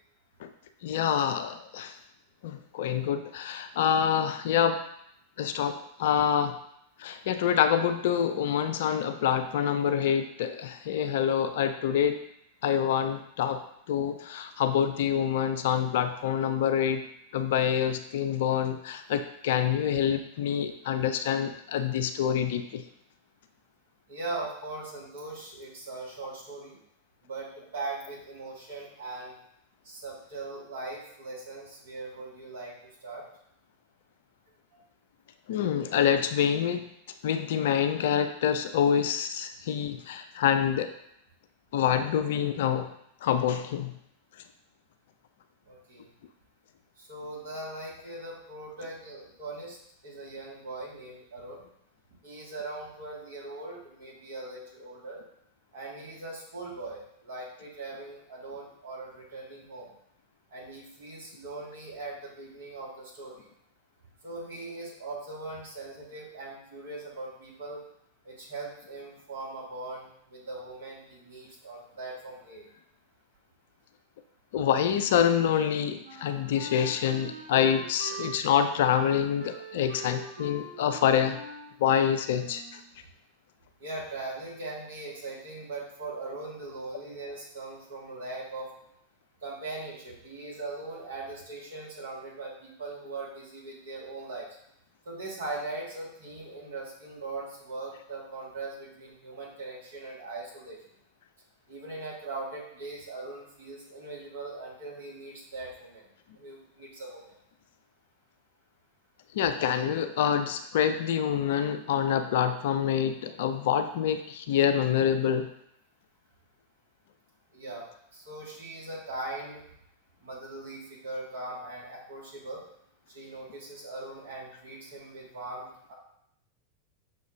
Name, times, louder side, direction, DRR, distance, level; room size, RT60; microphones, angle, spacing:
voice 1, 0.8-1.9 2.4-4.8 5.4-6.6 7.0-12.2 12.6-13.6 13.9-17.0 17.3-22.8 35.5-36.8 37.2-40.9 41.7-42.9 43.2-44.0 74.5-81.4 81.8-82.8 109.3-115.5, left 9 dB, 55° left, 10 dB, 0.3 m, -26 dB
voice 2, 24.1-26.8 27.2-29.4 29.8-33.2 45.7-46.1 47.0-49.8 50.0-51.6 52.2-55.2 55.7-59.9 60.5-63.4 64.2-67.8 68.2-72.6 83.8-88.7 89.4-94.5 95.0-100.8 101.7-106.0 106.3-107.2 117.5-117.8 118.1-119.6 120.2-122.6 123.1-125.9, right 2 dB, 60° right, -5 dB, 1.4 m, -40 dB
Wind instrument woodwind instrument, 75.6-82.9, right 1 dB, 80° right, 1.1 m, -43 dB
6.0 x 2.4 x 2.9 m, 0.74 s
figure-of-eight pair, 90°, 0 cm